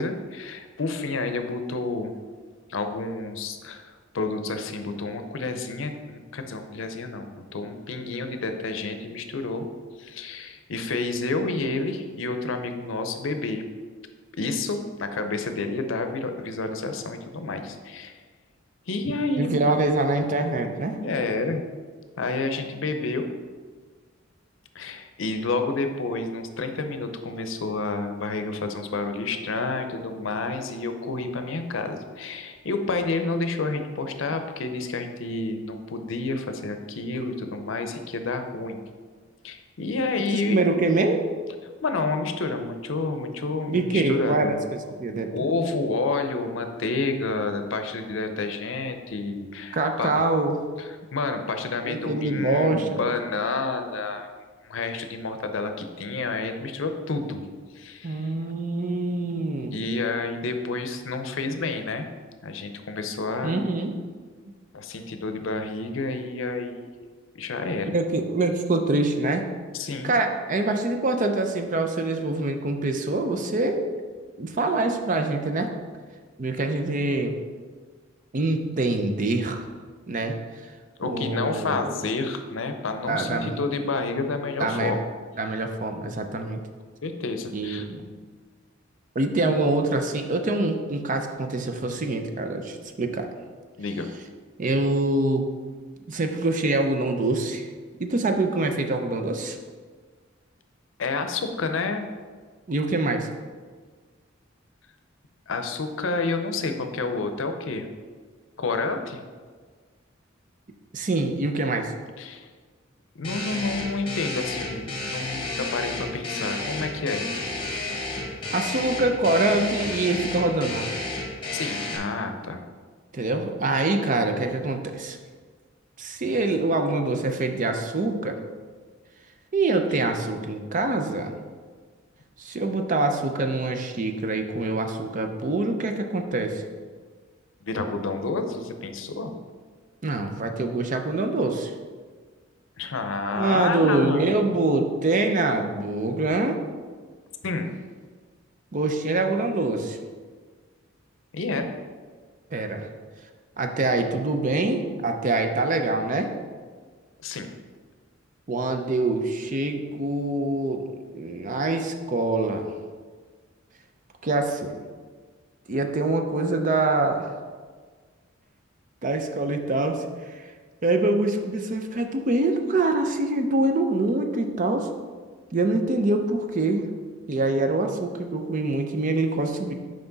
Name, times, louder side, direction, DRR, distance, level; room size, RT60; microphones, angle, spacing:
voice 1, 0.0-2.1 2.7-9.7 10.0-13.6 14.3-18.1 18.9-19.5 21.0-21.6 22.2-23.3 24.7-38.8 39.4-40.7 41.8-44.6 45.3-50.2 51.1-54.3 54.6-57.5 57.8-58.3 59.7-62.1 62.4-63.6 64.7-66.9 67.3-67.9 69.7-70.1 81.0-85.0 87.0-87.9 89.4-89.6 93.8-94.1 101.0-102.1 105.5-107.9 108.6-109.2 112.2-112.5 113.2-117.2 121.5-122.6 137.6-139.3 142.8-144.3 147.4-147.7 151.3-151.7 157.2-157.5, left 3 dB, 75° left, 7 dB, 0.6 m, -29 dB
voice 2, 19.4-21.0 40.3-41.2 43.7-45.3 49.7-50.6 51.8-52.9 58.0-59.8 63.4-64.0 67.9-69.4 70.0-73.8 74.4-75.7 76.4-77.3 78.3-79.7 80.1-80.4 81.0-82.0 83.1-83.6 84.6-84.9 85.4-86.6 87.5-88.0 89.2-93.3 94.6-95.5 96.1-97.7 98.0-99.6 102.7-103.3 110.9-111.9 118.5-120.9 123.1-125.2 126.0-128.4 129.5-131.4 132.4-136.6 140.0-141.7 143.3-146.6 148.7-150.0 152.5-152.9 153.6-156.3 158.5-160.9 161.1-162.7 164.2-164.8 165.7-167.4 169.0-170.0 170.3-170.4 170.8-174.9 175.5-176.9 177.3-179.7, right 2 dB, 40° right, 6 dB, 0.5 m, -25 dB
sound 1, 113.2-122.0, left 2 dB, 25° left, 1.1 m, -32 dB
5.8 x 5.0 x 3.9 m, 1.5 s
head